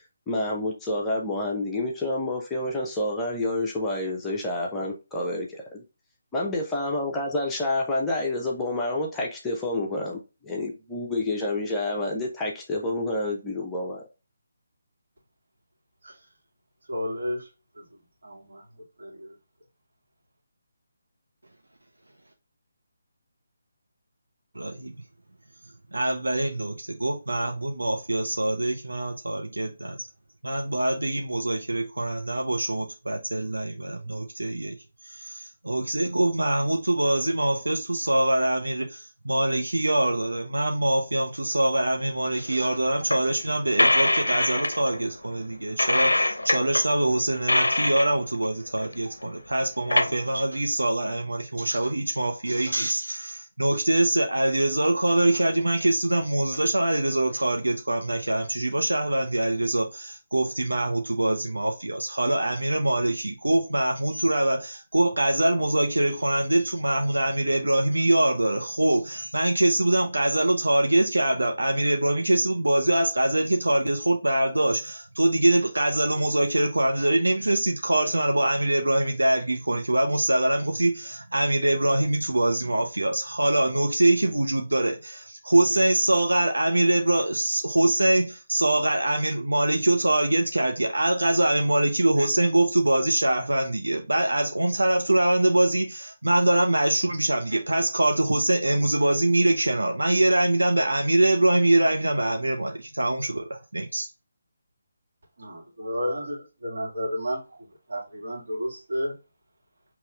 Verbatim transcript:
محمود ساغر با هم دیگه میتونن مافیا باشن. ساغر یارشو با علیرضا شرفمند کاور کرد. من بفهمم غزل شرفنده علیرضا بامرامو تک دفاع میکنم، یعنی بو بکشم این شرفنده تک دفاع میکنم بیرون بامرام. چالش راهیبی. اولین نکته گفت محمود مافیا ساده که من تارگت نزد. من باید بگی مذاکره کننده با شما تو بتل نیومدم. نکته یک. نکته گفت محمود تو بازی مافیاست، تو ساغر امیر مالکی یار داره. من مافیام تو ساغر امیر مالکی یار دارم، چالش میدم به ادوارد که غزل رو تارگت کنه دیگه. چرا چالش دادم به حسین نعمتی یارم تو بازی تارگت کنه؟ پس با مافیا من دیگه ساغر امیر مالکی مشابه هیچ مافیایی نیست. نکته سه، علیرضا رو کاور کردی. من کسی بودم موضوع داشتم علیرضا رو تارگت کنم نکردم. چجوری با شهروندی علیرضا گفتی محمود تو بازی مافیاست؟ حالا امیر مالکی گفت محمود تو رو گفت غزل مذاکره کننده تو محمود امیر ابراهیمی یار داره. خب من کسی بودم غزل رو تارگت کردم، امیر ابراهیمی کسی بود بازی رو از غزلی که تارگت خورد برداشت. تو دیگه غزل رو مذاکره کننده داری، نمیتونستید کارت من رو با امیر ابراهیمی درگیر کنی که باید مستقلا میگفتی امیر ابراهیمی تو بازی مافیاست. حالا نکته‌ای که وجود داره، حسین ساغر امیر ابرا... حسین ساغر امیر مالکی رو تارگت کردی. القضا امیر مالکی به حسین گفت تو بازی شهروند دیگه. بعد از اون طرف تو روند بازی من دارم مشروع میشم دیگه. پس کارت حسین امروز بازی میره کنار. من یه رأی میدم به امیر ابراهیمی، یه رأی میدم به امیر مالکی. تموم شد و رفت. نکس. به نظر من خوبه، تقریبا درسته.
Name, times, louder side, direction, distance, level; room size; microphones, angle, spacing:
voice 1, 0.3-5.8 6.3-14.0, left 2 dB, 10° left, 0.7 m, -28 dB
voice 2, 16.9-17.5 18.2-18.6 19.0-19.3 105.4-107.4 107.9-109.1, equal, 55° right, 1.8 m, -31 dB
voice 3, 24.5-24.9 25.9-30.0 30.4-34.8 35.0-104.1, right 1 dB, 70° right, 0.7 m, -24 dB
sound 1, 42.7-42.8 43.1-43.2 43.7-45.0 45.8-46.9 47.3-48.4 48.8-48.9 49.2-49.3 49.6-50.2, left 1 dB, 70° left, 0.5 m, -23 dB
5.5 x 2.9 x 2.3 m
figure-of-eight pair, 150°, 0 cm